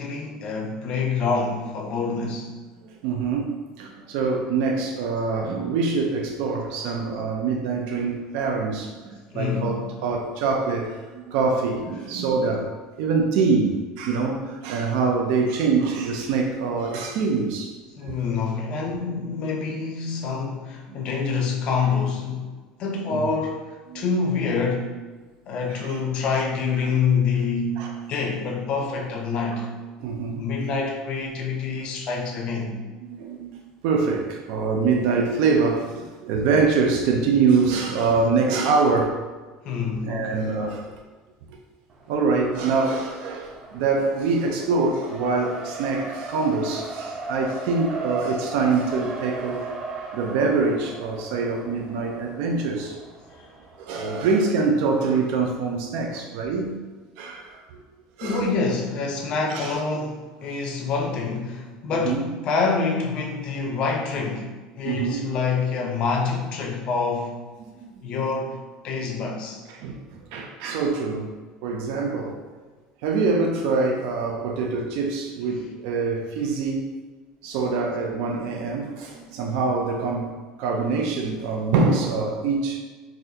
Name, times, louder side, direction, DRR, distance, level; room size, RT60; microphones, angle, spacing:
voice 1, 0.0-2.5 9.3-9.8 18.0-22.5 22.8-23.6 23.9-24.9 25.5-29.7 30.4-32.8 39.6-40.5 53.4-53.5 56.1-56.3 58.2-67.4 68.0-68.6 68.8-69.6, left 4 dB, 45° left, 1 dB, 0.6 m, -26 dB
voice 2, 2.8-12.7 13.0-17.7 18.0-18.1 20.9-21.1 23.1-23.3 23.9-24.0 25.7-26.0 26.8-26.9 27.8-27.9 30.0-30.4 33.1-39.2 40.0-41.0 41.5-41.6 42.1-49.7 50.1-53.0 53.8-56.9 57.2-57.8 58.2-58.4 59.5-59.8 61.9-62.2 64.8-65.3 65.8-65.9 67.6-68.1 69.7-71.3 71.6-72.4 73.0-76.8 77.4-80.3 80.6-82.8, right 4 dB, 70° right, 1 dB, 0.4 m, -24 dB
Race car auto racing, 41.9-54.5, right 3 dB, 35° right, 0.6 m, -37 dB
4.0 x 2.6 x 2.8 m, 1.3 s
cardioid pair, 150°, 2 cm